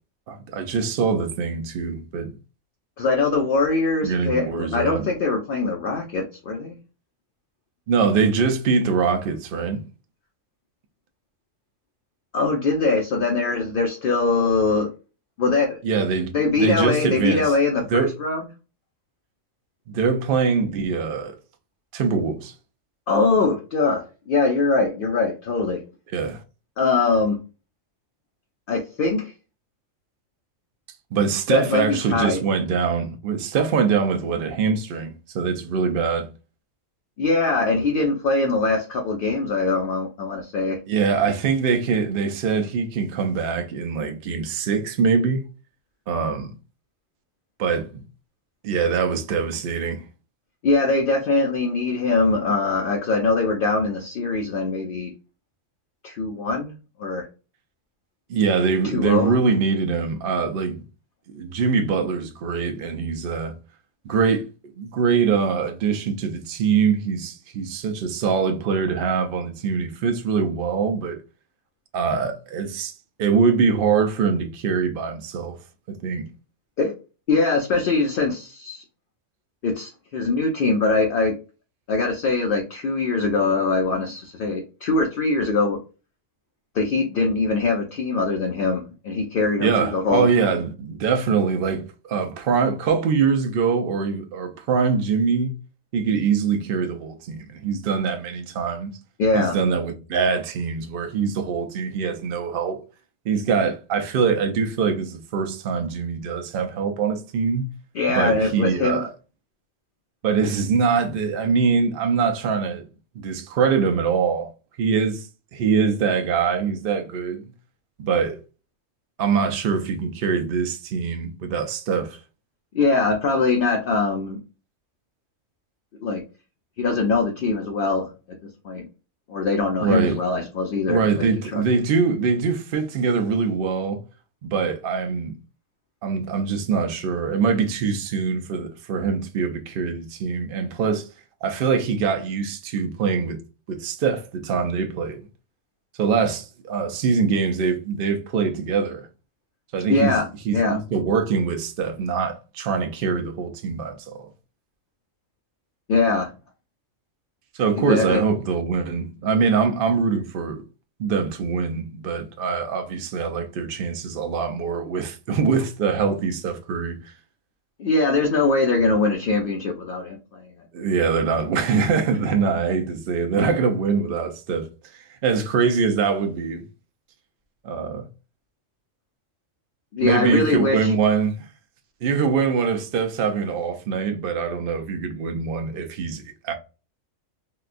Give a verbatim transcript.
I just saw the thing too, but because I know the Warriors, the I don't think they were playing the Rockets, were they? No, they just beat the Rockets, right? Oh, did they? So then there's there's still well that yeah they they beat they L A they beat L A in the they're, first round. They're playing the uh, Timberwolves. Oh, duh. Yeah, you're right. You're right. Totally. Yeah. Um, I think. But Steph actually just went down. Steph went down with what, a hamstring? So that's really bad. Yeah, and he didn't play in the last couple of games. I um, I want to say. Yeah, I think they can. They said he can come back in like game six, maybe. Um, but yeah, that was devastating. Yeah, they definitely need him uh, because I know they were down in the series then maybe two one or. Yeah, they they really needed him. Uh, like Jimmy Butler's great, and he's a great great uh, addition to the team. He's he's such a solid player to have on the team, and he fits really well. But uh, it's it would be hard for him to carry by himself, I think. It, yeah, especially since it's his new team. But I I, I got to say, like two years ago, I want to say two or three years ago. The Heat didn't even have a team other than him, and he carried them yeah. through the whole. Oh yeah, definitely. Like uh, prime, couple years ago, or or prime Jimmy, he could easily carry the whole team, and he's done that many times. Yeah, he's done that with bad teams where he's the whole team. He has no help. He's got. I feel like I do feel like this is the first time Jimmy does have help on his team. Yeah, but he. With him. Uh, but this is not. The, I mean, I'm not trying to discredit him at all. He is. He is that guy. He's that good, but I'm not sure if he can carry this team without Steph. Yeah, probably not. Um, like he doesn't know the team as well at this point, or they don't know right. him as well, I suppose either. Right. They they do they do fit together really well, but I'm I'm I'm just not sure. It might be too soon for the, for him to be able to carry the team, and plus, I feel like he got used to playing with with Steph the time they played. So last uh, season games they've they've played together. So I think yeah, he's he's yeah. still working with Steph, not trying to carry the whole team by himself. Yeah. So of course yeah. I hope they'll win. I mean I'm I'm rooting for them to win, but I, obviously I like their chances a lot more with with the healthy Steph Curry. Yeah, there's no way they're gonna win a championship without him playing it. Yeah, they're not. they're not. I hate to say it, they're not gonna win without Steph. As crazy as that would be, uh, yeah, maybe I really you could wish... win one. You could win one if Steph's having an off night, but I don't know if you could win one if he's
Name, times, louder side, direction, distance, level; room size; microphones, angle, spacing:
voice 1, 0.3-2.3 4.0-5.0 7.9-9.8 15.8-16.3 16.6-17.5 17.9-18.1 19.9-21.3 21.9-22.5 26.1-26.4 31.1-36.3 40.9-45.4 46.1-46.5 47.6-48.0 48.6-50.0 58.3-60.8 61.3-63.5 64.0-64.4 64.8-71.2 71.9-75.6 75.9-76.2 89.6-95.5 95.9-98.9 99.3-102.8 103.3-107.7 108.1-109.1 110.2-112.8 113.2-114.5 114.8-117.4 118.0-118.4 119.2-122.2 129.8-130.2 130.9-134.0 134.4-135.3 136.0-141.1 141.4-143.4 143.7-145.2 146.0-149.1 149.7-150.2 150.5-154.3 157.5-160.6 161.0-167.0 170.7-174.7 174.9-176.6 177.6-178.0 180.0-181.4 182.0-186.5, right 5 dB, 60° right, 0.6 m, -23 dB
voice 2, 3.0-6.8 12.3-14.9 15.4-15.8 16.3-18.5 23.1-25.8 26.8-27.4 28.7-29.3 31.5-32.4 37.2-40.8 50.6-55.1 56.0-57.3 58.9-59.4 76.8-76.9 77.3-78.8 79.6-81.4 81.9-85.8 86.7-90.3 99.2-99.6 107.9-109.1 122.7-124.4 126.0-126.2 126.8-128.1 128.6-128.9 129.3-131.6 149.9-150.3 150.5-150.8 155.9-156.3 157.7-158.2 167.8-170.5 172.2-172.3 179.9-180.9, left 3 dB, 60° left, 0.6 m, -22 dB
3.8 x 2.2 x 2.4 m
omnidirectional pair, 1.4 m